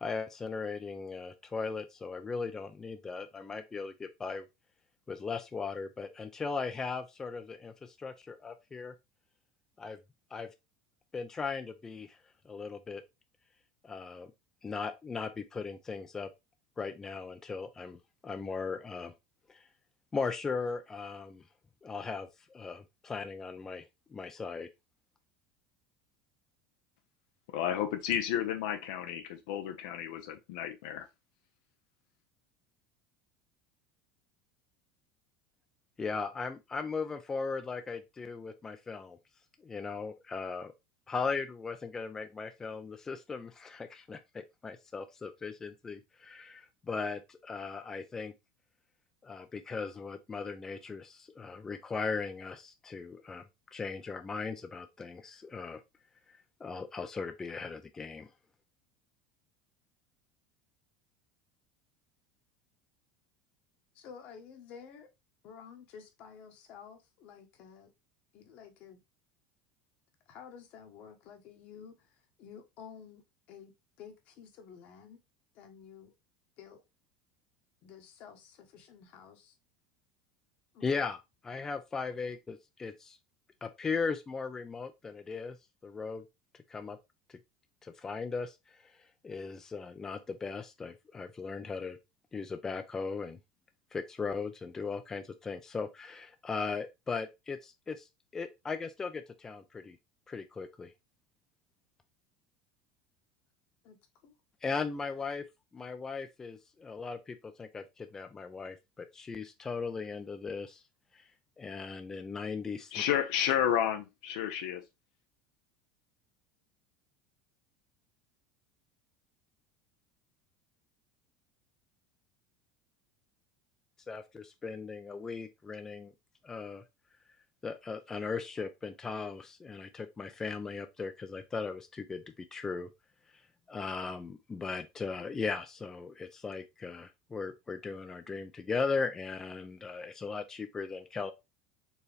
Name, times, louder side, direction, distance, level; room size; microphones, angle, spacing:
voice 1, 0.0-4.4 5.1-8.9 9.8-10.0 10.3-10.5 11.1-12.2 12.5-13.0 13.8-14.3 14.6-16.3 16.8-18.0 18.2-19.1 19.5-19.7 20.1-21.4 21.8-23.8 24.1-24.7 36.0-39.2 39.6-40.7 41.1-48.3 49.2-53.4 53.7-55.8 56.6-58.3 80.8-83.2 83.6-85.6 85.8-86.2 86.7-87.0 87.8-88.9 89.2-92.0 92.3-93.4 93.9-98.1 98.3-100.0 100.3-100.9 104.6-105.4 105.7-110.8 111.1-111.2 111.6-112.9 124.1-126.1 126.4-126.8 127.6-132.9 133.7-141.3, left 4 dB, 20° left, 0.5 m, -38 dB
voice 2, 27.5-31.1 112.9-114.8, left 10 dB, 80° left, 0.6 m, -31 dB
voice 3, 63.9-65.1 65.4-67.9 68.3-69.0 70.3-73.2 73.5-73.7 74.0-75.2 75.5-76.1 76.6-76.8 77.8-79.6 80.7-80.9 103.8-104.0 104.2-104.3, left 7 dB, 55° left, 1.2 m, -51 dB
4.5 x 2.9 x 3.3 m
supercardioid pair, 115°, 3 cm